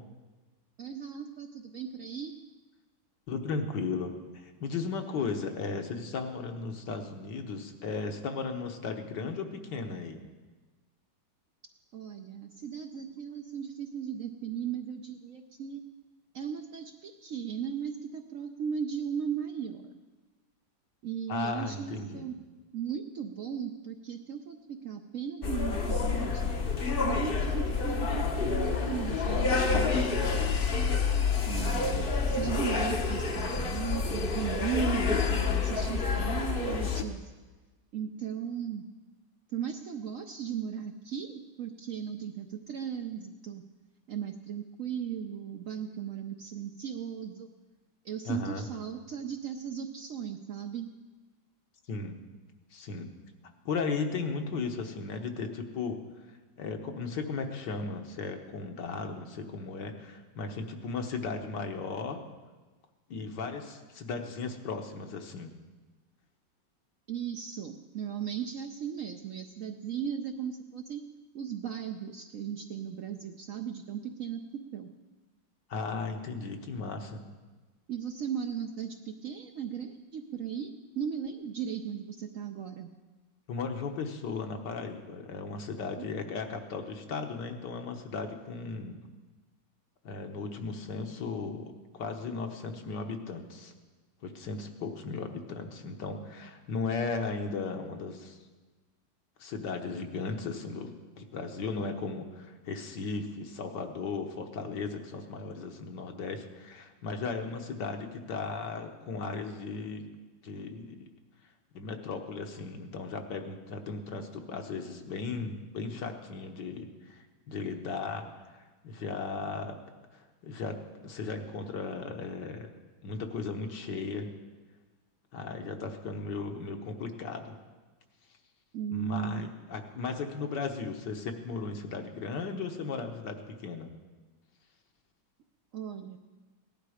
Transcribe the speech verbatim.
Oi, Rafa, tudo bem por aí? Tudo tranquilo. Me diz uma coisa, é, você disse que estava morando nos Estados Unidos, é, você está morando numa cidade grande ou pequena aí? Olha, as cidades aqui elas são difíceis de definir, mas eu diria que é uma cidade pequena, mas que está próxima de uma maior. E eu Ah, acho isso entendi. muito bom, porque se eu fosse ficar apenas em uma cidade, eu ia ficar um pouco sozinha, sabe? É, se dividir com os parentes, amigos, para assistir esportes. Então, por mais que eu goste de morar aqui, porque não tem tanto trânsito, é mais tranquilo, o bairro que eu moro é muito silencioso, eu sinto Aham, falta de ter essas opções, sabe? sim, sim. Por aí tem muito isso, assim, né? De ter, tipo, é, co- não sei como é que chama, se é condado, não sei como é, mas tem, tipo, uma cidade maior e várias cidadezinhas próximas, assim. Isso, normalmente é assim mesmo. E as cidadezinhas é como se fossem os bairros que a gente tem no Brasil, sabe? De tão pequenas que são. Ah, entendi, que massa. E você mora numa cidade pequena, grande, por aí? Não me lembro direito onde você está agora. Eu moro em João Pessoa, na Paraíba. É uma cidade, é, é a capital do estado, né? Então é uma cidade com, é, no último censo, quase novecentos mil habitantes. Oitocentos e poucos mil habitantes. Então não é ainda uma das cidades gigantes assim do, do Brasil, não é como Recife, Salvador, Fortaleza, que são as maiores assim do Nordeste, mas já é uma cidade que está com áreas de, de de metrópole, assim. Então já pega um, já tem um trânsito, às vezes, bem, bem chatinho de, de lidar. Já, já, você já encontra, é, muita coisa muito cheia. Aí já tá ficando meio, meio complicado. Mas, Hum, a- mas aqui no Brasil, você sempre morou em cidade grande ou você morava em cidade pequena? olha.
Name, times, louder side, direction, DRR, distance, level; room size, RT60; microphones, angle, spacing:
voice 1, 0.8-2.4 11.9-15.8 16.3-19.9 21.0-22.4 22.7-26.5 27.0-30.7 31.5-37.3 37.9-38.8 39.5-43.6 44.1-47.5 48.0-50.9 67.1-71.0 71.3-74.4 74.7-74.9 77.9-80.7 81.0-82.9 86.0-86.1 128.7-129.4 135.7-136.2, right 8 dB, 65° right, 5 dB, 0.8 m, -37 dB
voice 2, 3.3-10.2 21.3-22.3 48.3-48.7 51.9-52.2 52.7-53.1 53.7-56.0 56.6-62.2 63.1-65.5 75.7-77.2 83.5-89.0 90.1-93.7 94.2-98.4 99.4-110.1 110.4-111.1 111.7-118.3 118.5-119.8 120.1-122.7 123.0-124.3 125.3-127.6 128.9-133.9, left 4 dB, 70° left, 4 dB, 1.7 m, -36 dB
sound 1, 25.4-37.0, left 4 dB, 40° left, 0.8 m, -28 dB
17.5 x 11.5 x 5.0 m, 1.3 s
omnidirectional pair, 2.0 m